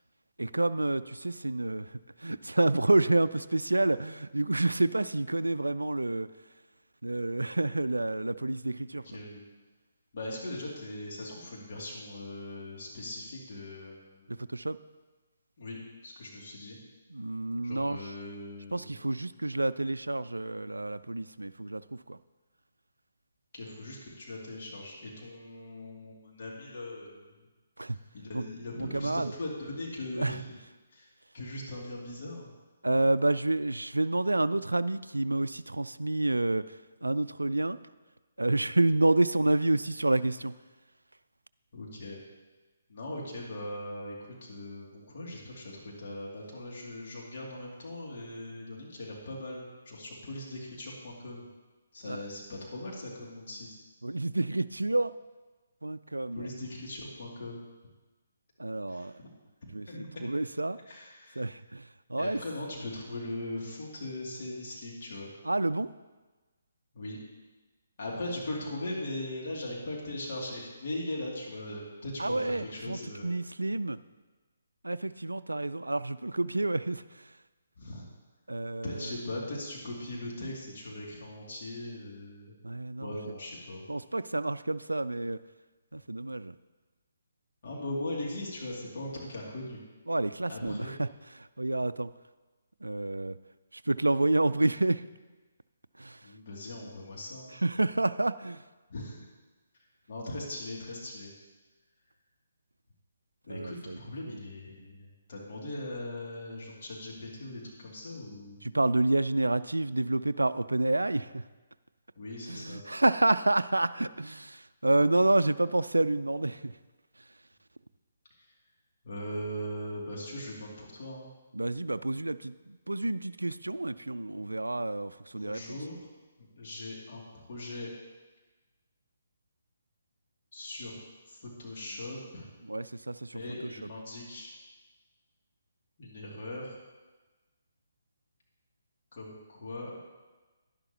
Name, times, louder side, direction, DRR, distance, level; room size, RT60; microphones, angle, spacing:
voice 1, 0.4-1.9 2.2-6.3 7.0-9.0 14.3-14.8 17.1-18.0 18.7-22.2 27.8-28.0 28.3-28.4 28.8-29.3 30.2-30.4 32.8-36.7 37.0-37.8 38.4-40.5 52.1-52.3 54.0-55.1 55.8-56.5 58.6-59.1 59.7-60.8 61.4-62.4 65.4-65.9 72.2-74.0 74.8-77.0 78.5-79.0 82.6-83.2 83.9-85.4 85.9-86.5 90.1-91.1 91.4-92.1 92.8-93.4 93.9-95.0 96.0-96.2 97.6-98.6 103.5-104.0 104.3-104.4 108.6-111.4 112.5-116.7 121.5-125.8 132.7-133.4, right 2 dB, 85° right, 14 dB, 0.3 m, -29 dB
voice 2, 8.9-9.4 10.1-14.2 15.6-16.8 17.6-19.0 23.5-27.3 28.1-30.6 30.9-31.1 31.3-32.5 41.7-42.2 42.9-51.5 51.9-53.7 56.3-57.6 58.9-59.1 59.9-60.3 60.9-61.5 62.2-65.3 66.9-67.2 68.0-73.3 77.8-78.1 78.8-82.5 83.0-83.8 87.6-89.8 90.5-91.0 96.2-97.5 98.9-99.2 100.1-101.3 103.5-108.6 112.2-112.8 119.0-121.3 125.4-126.1 126.6-127.9 130.5-131.0 131.3-132.5 133.3-134.5 136.0-136.8 139.1-140.0, left 1 dB, 50° left, -3 dB, 2.4 m, -40 dB
11.5 x 11.0 x 2.9 m, 1.2 s
figure-of-eight pair, 140°, 0 cm